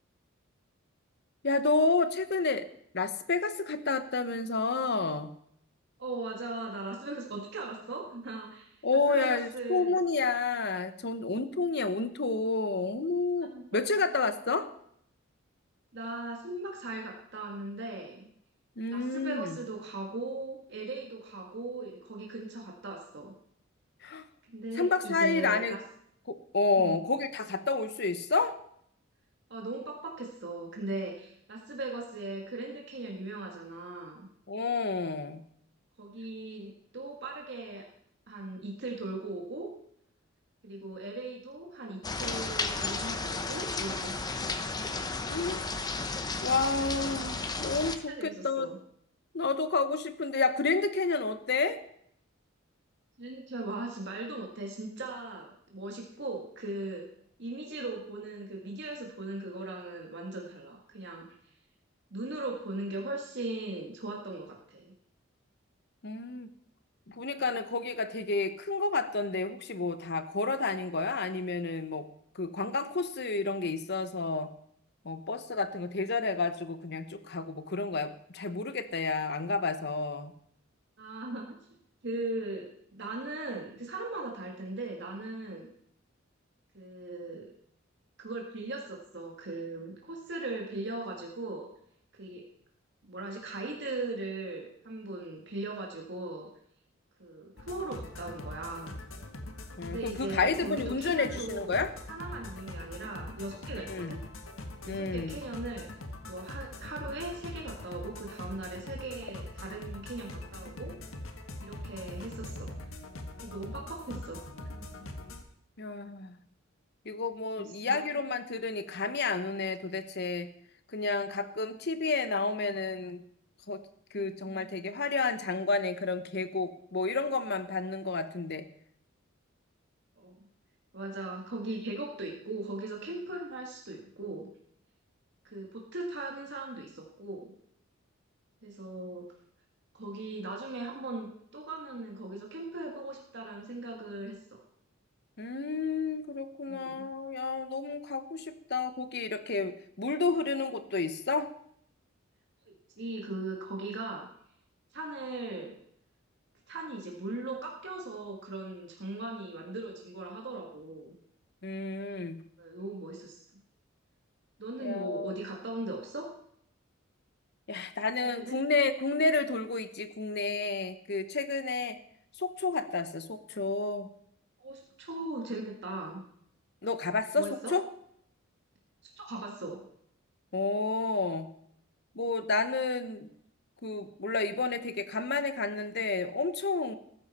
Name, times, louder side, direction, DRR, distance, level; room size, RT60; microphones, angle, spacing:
voice 1, 1.4-2.7 2.9-5.3 8.8-14.7 18.8-19.6 24.0-24.3 24.7-25.8 26.3-28.6 34.5-35.4 45.3-45.7 46.4-48.7 49.3-51.8 66.0-66.5 67.1-72.1 72.3-74.5 75.0-80.3 99.8-101.9 103.7-104.1 104.9-105.4 115.8-116.4 117.0-120.5 120.9-123.2 123.7-123.8 124.1-128.7 145.4-151.5 161.6-162.4 164.8-165.3 167.7-172.0 172.4-174.1 176.8-177.8 180.5-181.5 182.1-183.3 183.8-186.9, left 3 dB, 55° left, 11 dB, 1.0 m, -30 dB
voice 2, 6.0-10.0 13.4-13.8 15.9-18.3 18.9-23.3 24.5-25.8 26.8-27.0 29.5-34.3 36.0-37.8 38.3-39.7 40.6-44.6 45.0-45.1 48.1-48.8 53.2-57.0 57.4-61.3 62.1-64.9 81.0-81.6 82.0-85.7 86.7-87.4 88.2-91.7 92.2-92.4 93.0-96.5 97.2-98.9 99.8-101.8 102.1-104.2 104.8-105.9 106.3-110.9 111.6-112.7 113.4-114.4 114.7-114.9 117.6-118.0 130.2-130.4 130.9-134.5 135.4-137.5 138.6-139.3 139.9-144.6 146.7-147.1 153.0-154.3 154.9-155.7 156.7-161.2 162.6-163.4 164.6-166.3 168.4-168.6 174.6-176.2 177.4-177.7 179.0-179.9, right 2 dB, 60° right, 0 dB, 1.9 m, -39 dB
Rain facing drain pipe ortf, 42.0-48.0, left 3 dB, 20° left, 0.9 m, -33 dB
sound 1, 97.6-115.4, left 1 dB, 90° left, 1.7 m, -43 dB
15.0 x 13.5 x 4.3 m, 0.68 s
head